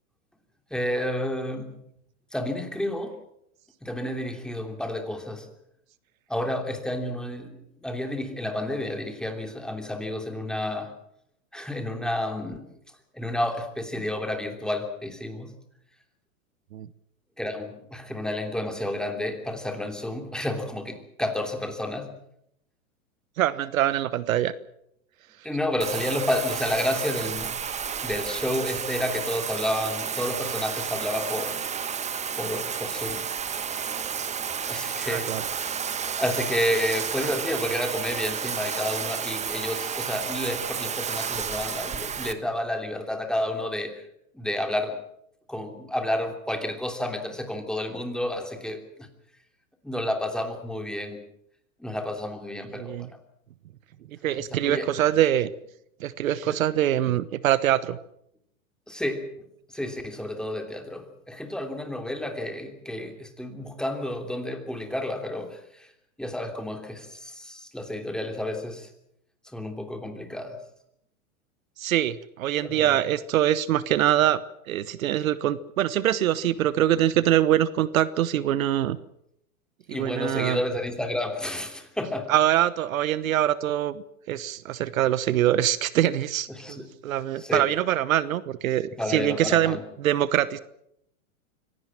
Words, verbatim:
Eh, también escribo, también he dirigido un par de cosas. Ahora, este año no he- había dirigi- en la pandemia dirigí a mis, a mis amigos en una, en una, mm, en una especie de obra virtual que hicimos, Ujú. que era un, que era un elenco demasiado grande para hacerlo en Zoom. Éramos como que catorce personas. Claro, no entraban en la pantalla. No, pero salían los, pa- o sea, la gracia del, del show este era que todos hablaban, todos los personajes hablaban por, por, por Zoom. Así Ah, que claro. Así que fue divertido porque era comedia encima de cada uno y ellos, o sea, les- los personajes les daban la, les daba la libertad a cada uno de, de hablar, con, hablar cualquier cosa, meterse con todo el mundo, así que nos la pasamos muy bien, nos la pasamos muy bien, pero Y, bueno. y te escribes Oye, cosas de, escribes cosas de, mm, para teatro. sí, sí, sí, sobre todo de teatro. He escrito alguna novela que, que estoy buscando dónde publicarla, pero ya sabes cómo es que es- las editoriales a veces son un poco complicadas. Sí, hoy en día esto es más que nada, eh, si tienes el con- bueno, siempre ha sido así, pero creo que tienes que tener buenos contactos y buena y Y buenos buena seguidores en Instagram. ahora to- hoy en día ahora todo es acerca de los seguidores que tienes. La- para bien o Sí, para mal, ¿no? Porque para si bien bien o que se para ha dem- mal. democratiz-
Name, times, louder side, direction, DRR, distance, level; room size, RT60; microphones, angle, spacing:
voice 1, 0.7-1.8 2.3-3.2 3.8-5.5 6.3-10.9 11.5-12.7 13.1-15.5 17.4-22.2 25.4-27.6 28.0-31.6 32.4-33.2 34.6-35.4 35.7-35.8 36.2-44.1 44.3-45.0 45.5-49.1 49.8-51.2 51.8-53.1 54.4-54.9 56.4-56.6 58.9-59.5 59.7-65.9 66.2-68.9 69.4-70.6 72.6-73.0 79.9-82.3 86.5-86.9 87.4-87.7 89.0-89.8, left 1 dB, ahead, 5 dB, 3.1 m, -30 dB
voice 2, 23.4-24.5 35.0-35.4 52.7-53.1 54.2-55.5 56.0-58.0 71.8-74.4 74.7-79.0 79.9-80.6 82.3-90.6, right 12 dB, 70° right, 17 dB, 1.2 m, -24 dB
Bathtub (filling or washing), 25.8-42.3, right 7 dB, 15° right, 1.3 m, -31 dB
24.5 x 17.5 x 7.5 m, 0.75 s
hypercardioid pair, 125°, 42 cm